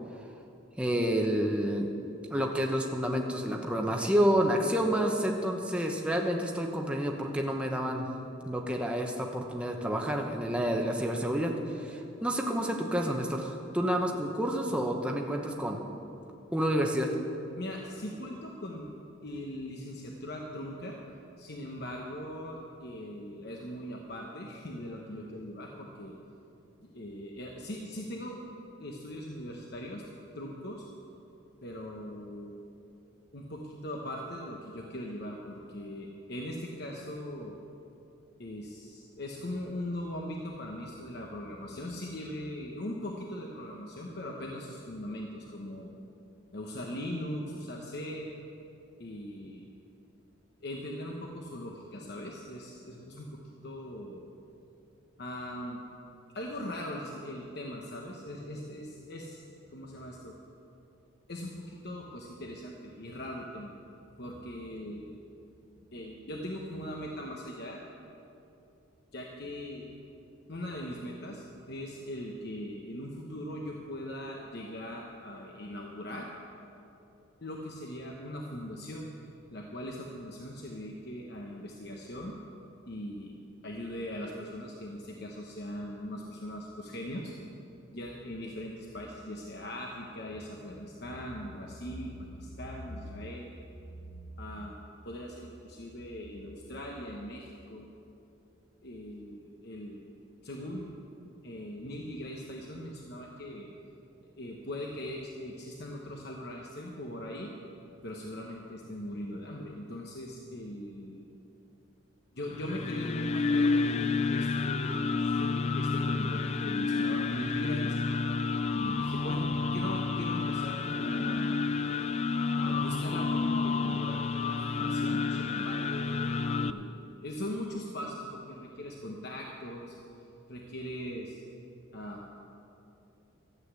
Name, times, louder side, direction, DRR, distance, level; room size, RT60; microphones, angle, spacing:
voice 1, 0.8-1.9 2.3-8.1 8.4-11.5 11.8-15.8 16.5-17.1, equal, 5° right, 1 dB, 0.9 m, -29 dB
voice 2, 17.6-18.9 19.2-21.0 21.4-26.2 26.8-28.4 28.8-30.0 30.3-30.9 31.6-32.6 33.3-37.5 38.4-45.9 46.5-48.3 49.0-49.6 50.6-54.2 55.2-55.8 56.3-60.3 61.3-63.7 64.2-65.2 65.9-67.8 69.1-69.9 70.5-76.3 77.4-79.1 79.5-82.3 82.8-83.3 83.6-87.3 87.9-93.5 93.9-94.8 95.0-97.9 98.8-100.0 100.4-100.9 101.2-103.7 104.2-107.5 108.0-111.3 112.4-118.0 118.7-121.6 122.6-130.0 130.5-131.4 131.9-132.2, left 1 dB, 55° left, 0 dB, 1.1 m, -40 dB
sound 1, 112.4-126.7, left 4 dB, 35° left, 0.4 m, -30 dB
13.5 x 8.1 x 8.2 m, 2.7 s
head